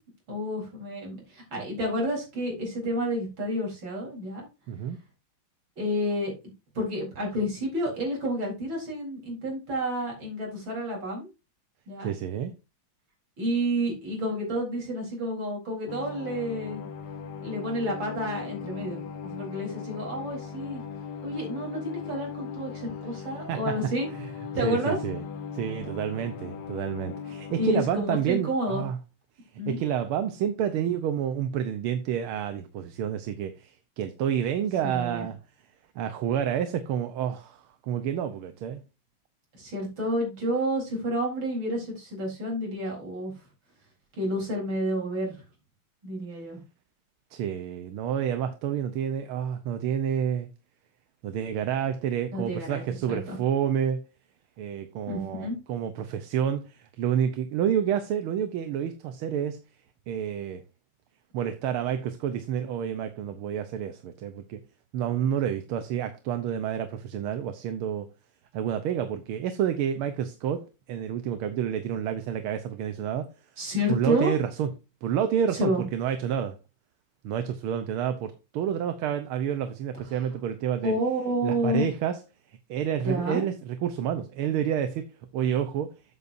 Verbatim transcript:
Uf, me, me- ah, ¿y te acuerdas que ese tema de que está divorciado ya? Ujú. Eh, porque al principio él como que al tiro se in- intenta engatusar a la Pam, Sí, ¿ya? sí. Y, y como que todos dicen así, como, como, como que todos le, le ponen la pata entre medio. Así porque le dicen así, como, oh, sí, oye, no, no tienes que hablar con tu ex esposa o algo así. ¿Te Sí, sí, acuerdas? sí. Sí, totalmente, totalmente. Es que Y la es P A M como mucho también, incómodo. ah, es ¿Mm? que la P A M siempre ha tenido como un pretendiente a disposición, así que que el Toby venga Sí. a, a jugar a eso es como, oh, como que no, porque, ¿cachai? Cierto, yo si fuera hombre y viera esa situación diría, uff, qué loser me debo ver, diría yo. Sí, no, y además Toby no tiene, ah, no tiene, no tiene carácter, eh, No como tiene personaje carácter, es súper exacto. fome, eh, como, Ujú. como profesión, lo único que, lo único que hace, lo único que lo he visto hacer es eh, molestar a Michael Scott diciendo, oye, Michael, no podía hacer eso, ¿cachai? Porque no, aún no lo he visto así actuando de manera profesional o haciendo alguna pega, porque eso de que Michael Scott en el último capítulo le tira un lápiz en la cabeza porque no hizo nada, por un lado tiene ¿Cierto? razón, por un lado tiene Sí, razón, bo. porque no ha hecho nada. No ha hecho absolutamente nada por todos los dramas que ha ha habido en la oficina, especialmente por el tema de las Oh, parejas. Él es, re- él ya. es recursos humanos. Él debería decir, oye, ojo.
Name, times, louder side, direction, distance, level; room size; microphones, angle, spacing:
voice 1, 0.3-4.5 5.8-6.3 6.7-11.3 11.9-12.1 13.4-16.8 17.4-20.8 21.2-24.1 24.5-25.0 27.6-28.8 29.6-29.8 34.8-35.3 39.5-43.3 44.2-45.4 46.0-46.6 52.3-53.4 55.1-55.6 73.6-74.3 75.5-75.8 80.8-81.9 83.0-83.5, equal, 65° right, 4.7 m, -30 dB
voice 2, 4.7-5.0 12.0-12.5 23.5-23.7 24.2-24.3 24.6-25.2 25.5-29.0 29.7-35.4 36.0-38.8 47.3-50.5 51.2-54.0 54.6-59.6 60.1-60.6 61.3-64.6 64.9-68.1 68.5-73.3 73.9-74.7 75.0-76.6 77.2-80.9 81.4-82.2 82.7-86.0, right 9 dB, 85° right, 1.7 m, -29 dB
sound 1, 15.9-28.0, left 6 dB, 80° left, 1.9 m, -38 dB
12.5 x 8.2 x 2.6 m
omnidirectional pair, 2.3 m